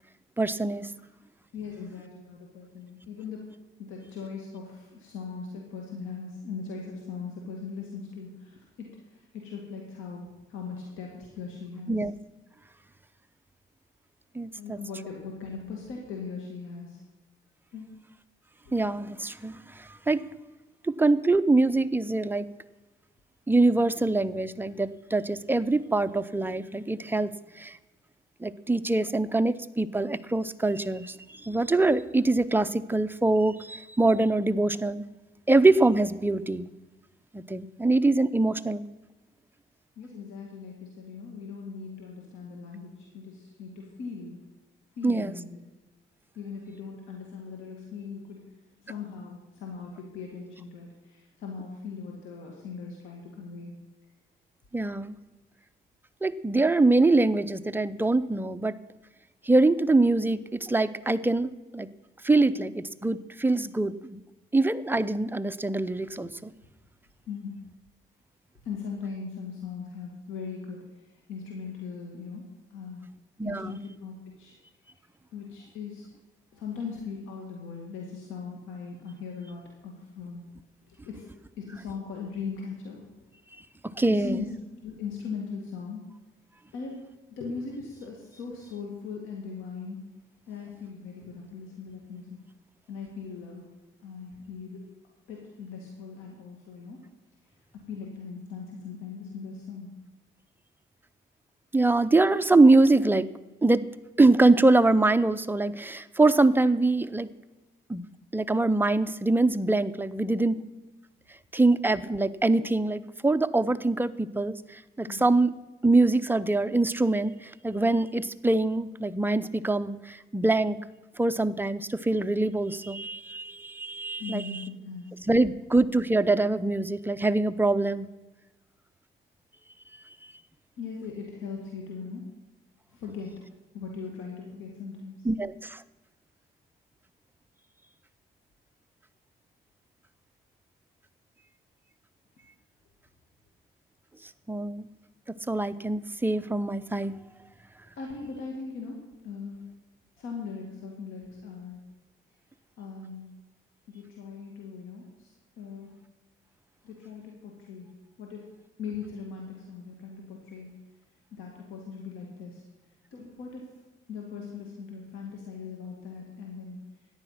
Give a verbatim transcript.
person is. Yes, exactly how the person is. Even the the choice of songs that person has and the choice of songs the person listens to, it it reflects how how much depth he or she has Yes, yes, and that's what the, true. what kind of perspective he or she has. Yeah, that's true. Like, to conclude, music is a like universal language like that touches every part of life. Like it helps, like teaches and connects people across cultures. Whatever it is, a classical, folk, modern, or devotional, every form has beauty, I think, and it is an emotional. Yes, exactly like you said, you know, we don't need to understand the language. We just need to feel feel the Yes, music. Even if we don't understand what the lyrics mean, we could somehow, somehow if we pay attention to it, somehow feel what the singer is trying to convey. yeah. Like there are many languages that I don't know, but hearing to the music, it's like I can like feel it. Like it's good, feels good. Even I didn't understand the lyrics also. Hmm. And sometimes some songs have very good instrumental, you know, um, Yeah. instrumental part which which is sometimes feel out of the world. There's this song I, I hear a lot of. Um, it's it's the song called Dreamcatcher. This is an Okay. instrumental instrumental song, and it, the music is so, so soulful and divine, and I feel very good after listening to that music, and I feel love. I feel a bit blissful, and also, you know, I feel like dan- dancing sometimes listening to this song. Yeah, there are some music like that control our mind also. Like for some time we like like our minds remains blank. Like we didn't think ev- like anything. Like for the overthinker peoples, like some musics are there instrument. Like when it's playing, like minds become blank for sometimes to feel relief also. Like Yes, it it's does. very good to hear that type of music. Like having a problem. Yes, it, it helps you to, you know, forget what you're trying to forget sometimes. Yes. So that's all I can say from my side. I think, but I think, you know, uh, some lyrics, certain lyrics are, um, they try to, you know, s- uh, they try to portray. What if maybe it's a romantic song? They're trying to portray that a person should be like this. So what if the person listening to it fantasizes about that, and then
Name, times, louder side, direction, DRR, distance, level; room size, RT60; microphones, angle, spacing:
voice 1, 0.4-0.9 11.9-12.1 14.3-14.8 18.7-20.2 20.8-22.5 23.5-27.8 28.4-35.0 35.5-36.7 37.3-38.8 45.0-45.3 54.7-55.2 56.2-58.8 59.4-61.9 62.2-64.2 64.5-66.5 73.4-73.8 84.0-84.4 101.7-103.3 103.6-103.8 104.2-107.3 107.9-108.1 108.3-110.6 111.5-115.5 115.8-120.8 121.2-124.6 125.3-128.1 135.2-135.8 144.5-144.9 145.5-147.2, right 2 dB, 10° right, 10 dB, 0.6 m, -24 dB
voice 2, 1.5-3.5 3.8-12.1 14.6-17.0 17.7-17.9 40.0-44.4 45.0-45.6 46.4-48.5 48.8-53.7 67.3-67.6 68.6-73.0 73.4-74.6 75.3-76.1 76.5-80.4 80.9-81.3 81.6-83.0 84.1-84.5 84.8-86.0 86.7-87.0 87.3-90.0 90.5-92.4 92.9-93.7 94.0-94.8 95.3-97.0 97.7-99.9 115.0-115.3 124.2-125.3 130.8-132.3 132.9-133.3 133.7-135.3 148.0-149.6 150.2-151.8 152.8-153.3 153.9-155.9 156.8-157.9 158.2-158.4 158.8-160.8 161.3-162.6 163.1-163.6 164.1-166.8, left 5 dB, 90° left, 0 dB, 2.2 m, -39 dB
14.0 x 10.0 x 5.8 m, 1.2 s
cardioid pair, 90°, 20 cm